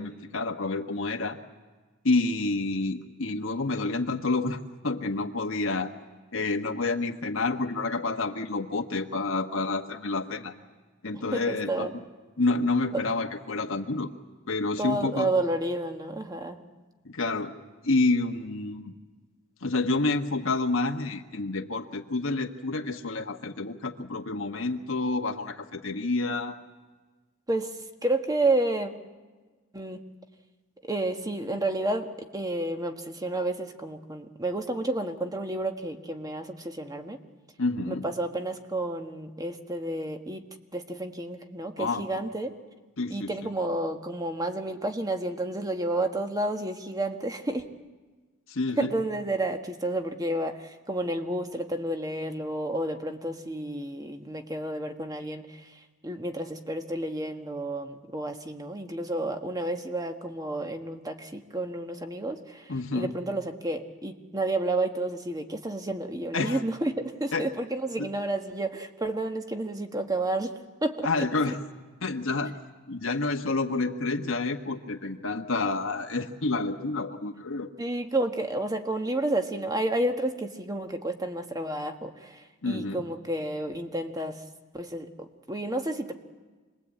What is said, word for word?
me explicara para ver cómo era. Y, y luego me dolían tanto los brazos que no podía, eh, no podía ni cenar porque no era capaz de abrir los botes pa- para hacerme la cena. Entonces, no, Está no, no me esperaba que fuera tan duro, pero sí un todo poco, adolorido, ¿no? Ajá. claro. Y, mm, o sea, yo me he enfocado más en, en deporte. ¿Tú de lectura qué sueles hacer? ¿Te buscas tu propio momento? ¿Vas a una cafetería? Pues creo que mm, eh, sí, en realidad eh, me obsesiono a veces como con... Me gusta mucho cuando encuentro un libro que, que me hace obsesionarme. Me Ujú. pasó apenas con este de It de Stephen King, ¿no? Que es Ah, gigante sí, y sí, tiene sí. como, como más de mil páginas y entonces lo llevaba a todos lados y es gigante. Sí, sí. Entonces era chistoso porque iba como en el bus tratando de leerlo o de pronto si me quedo de ver con alguien mientras espero estoy leyendo o así, ¿no? Incluso una vez iba como en un taxi con unos amigos y de Ujú. pronto lo saqué y nadie hablaba y todos así de, ¿qué estás haciendo? Y yo leyendo, ¿por qué nos ignoras? Y yo, perdón, es que necesito acabar. Ah, yo creo que ya, ya no es solo por estrés, ya es porque te encanta eh, la lectura, por lo que veo. Sí, como que, o sea, con libros así, ¿no? Hay, hay otros que sí como que cuestan más trabajo y Ujú. como que intentas, pues, eh, y no sé si te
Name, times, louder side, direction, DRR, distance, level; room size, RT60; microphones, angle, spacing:
voice 1, 0.0-1.4 2.0-5.9 6.3-10.5 11.0-11.9 12.4-14.1 14.5-15.3 17.0-17.5 17.8-18.9 19.6-26.6 37.6-38.0 41.8-42.0 43.0-43.3 48.5-48.9 62.7-63.1 66.3-66.6 67.3-67.5 68.0-68.1 71.0-71.6 72.0-72.5 72.9-77.7 82.6-83.0, left 3 dB, 70° left, 3 dB, 1.3 m, -28 dB
voice 2, 11.1-12.0 12.9-13.0 14.8-16.6 27.5-28.9 29.7-30.0 30.8-37.2 37.9-40.4 40.7-42.5 43.1-47.6 48.8-71.3 77.8-84.4 84.7-86.1, right 1 dB, 20° right, 6 dB, 1.5 m, -31 dB
27.0 x 21.0 x 8.5 m, 1.3 s
head